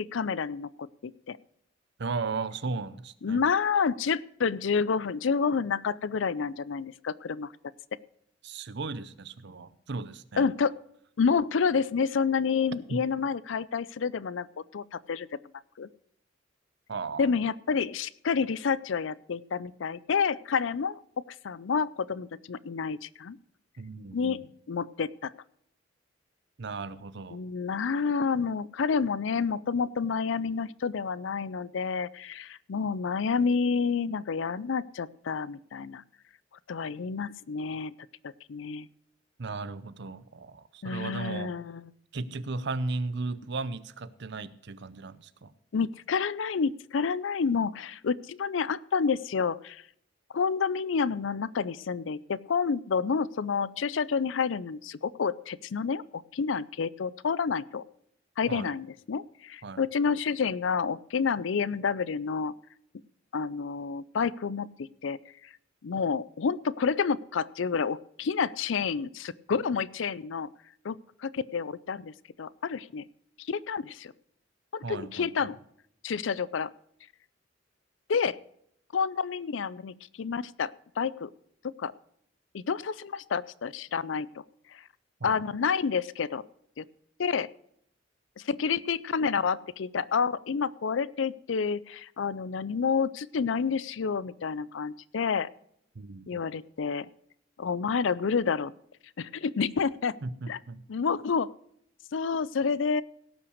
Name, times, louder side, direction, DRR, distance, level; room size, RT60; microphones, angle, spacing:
voice 1, 0.0-1.4 3.2-7.5 10.4-10.8 11.2-14.5 14.7-15.3 15.8-15.9 17.2-21.0 21.4-23.4 24.1-25.3 27.3-36.0 36.7-37.9 38.2-38.9 40.8-41.8 45.7-49.8 50.3-56.0 56.3-57.8 58.4-62.5 63.3-65.2 65.8-70.5 70.8-72.1 72.4-73.1 73.4-74.1 74.7-75.6 76.0-76.7 78.1-78.4 78.9-81.3 81.8-81.9 82.5-84.4 84.7-84.8 85.2-86.4 86.8-86.9 87.2-87.5 88.4-95.5 96.3-97.1 97.6-98.7 99.2-100.1 100.5-100.6 100.9-101.5 102.1-103.0, left 5 dB, 75° left, 19 dB, 0.5 m, -29 dB
voice 2, 2.0-3.4 8.4-10.5 12.9-13.0 16.9-17.3 23.8-24.4 26.6-27.5 39.4-41.5 42.1-45.5 58.5-58.7 59.6-59.8 74.8-75.5 85.2-85.4 95.9-96.4 100.2-100.8, right 3 dB, 65° right, 16 dB, 0.7 m, -36 dB
17.5 x 5.8 x 6.4 m, 0.68 s
head